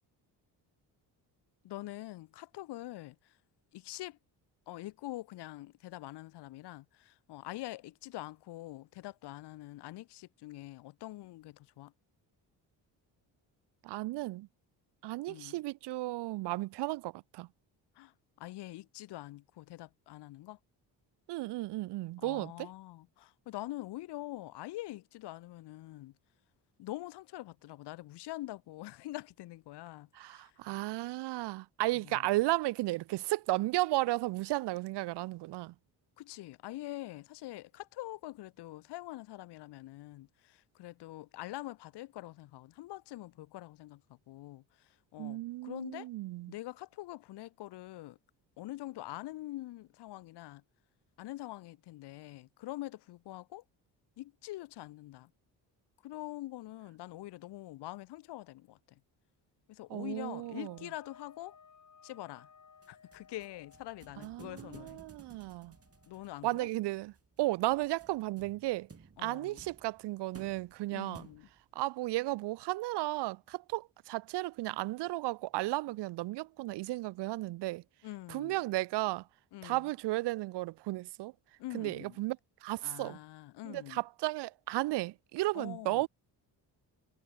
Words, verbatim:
너는 카톡을 읽씹, 어, 읽고 그냥 대답 안 하는 사람이랑, 어, 아예 읽지도 않고 대답도 안 하는 안익십 중에 어떤 게 더 좋아? 나는 음, 안익십이 좀 마음이 편한 것 같아. 아예 읽지도 않고 대답 안 하는 거? 응, 응, 응, 응. 넌 어때? 아, 나는 오히려 아예 읽지도 않으면은 너무 상처를 받더라고. 나를 무시한다고 생각이 드는 거야. 아, 아니, 그러니까 어. 알람을 그냥 이렇게 쓱 넘겨버려서 무시한다고 생각을 하는구나. 그치. 아예 사실 카톡을 그래도 사용하는 사람이라면은 그래도 알람을 받을 거라고 생각하거든. 한 번쯤은 볼 거라고 생각하고. 어, 그런데 음, 내가 카톡을 보낼 거를 어느 정도 아는 상황이나 아는 상황일 텐데 그럼에도 불구하고 읽지조차 않는다. 그런 거는 난 오히려 너무 마음에 상처가 되는 것 같아. 그래서 오히려 오, 읽기라도 하고 씹어라. 그게 차라리 나는 그걸 선호해. 아. 너는 안 그래? 만약에 근데, 어, 나는 약간 반대인 게, 어. 안익십 같은 거는 그냥, 음. 아, 뭐 얘가 뭐 하느라 카톡 자체를 그냥 안 들어가고 알람을 그냥 넘겼구나 이 생각을 하는데, 음. 분명 내가 음. 답을 줘야 되는 거를 보냈어. 근데 얘가 음. 분명 봤어. 아, 근데 음. 답장을 안 해. 이러면 너무 어.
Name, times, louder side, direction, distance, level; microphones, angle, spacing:
voice 1, 1.6-3.3 3.7-4.2 4.7-11.9 15.3-15.6 18.0-20.6 22.2-26.1 26.8-30.6 32.0-32.2 36.2-46.1 46.5-48.2 48.6-50.6 51.2-53.6 54.2-55.3 56.0-58.8 59.7-61.6 62.0-62.5 62.9-65.0 66.1-66.7 69.2-69.6 70.9-71.5 78.0-78.6 79.5-79.8 81.6-82.2 82.8-84.0 85.5-86.1, left 16 dB, 65° left, 0.6 m, -45 dB
voice 2, 13.8-14.5 15.0-17.5 21.3-22.7 30.1-35.7 45.2-46.5 59.9-60.8 64.2-65.8 66.4-67.1 67.4-68.9 69.2-71.3 71.7-77.8 78.3-79.3 79.6-81.3 81.7-83.2 83.6-86.1, right 18 dB, 65° right, 0.5 m, -34 dB
sound 1, 60.1-66.5, left 6 dB, 40° left, 4.0 m, -60 dB
sound 2, 62.8-71.7, right 4 dB, 30° right, 4.0 m, -57 dB
supercardioid pair, 70°, 45 cm